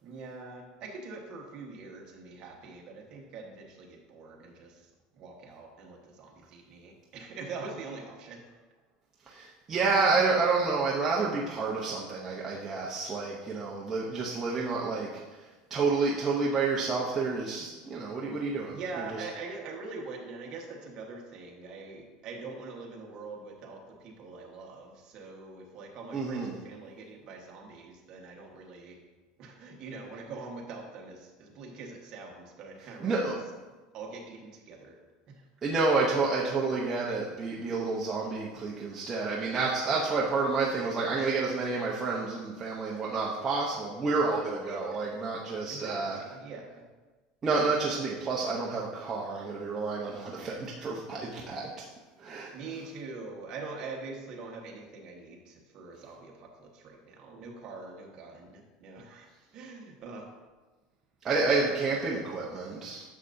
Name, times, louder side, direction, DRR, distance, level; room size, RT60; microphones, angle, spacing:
voice 1, 0.0-8.4 18.7-29.0 29.4-33.3 33.9-35.0 35.3-35.5 44.6-44.9 45.7-46.8 52.5-59.3 59.5-60.4 61.6-61.7, right 3 dB, 35° right, 0 dB, 1.2 m, -43 dB
voice 2, 9.3-15.4 15.7-19.2 26.1-26.6 33.0-33.4 35.6-46.2 47.4-51.8 52.2-52.5 61.2-63.0, right 4 dB, 20° right, -4 dB, 0.7 m, -29 dB
10.0 x 6.7 x 2.6 m, 1.3 s
cardioid pair, 165°, 2 cm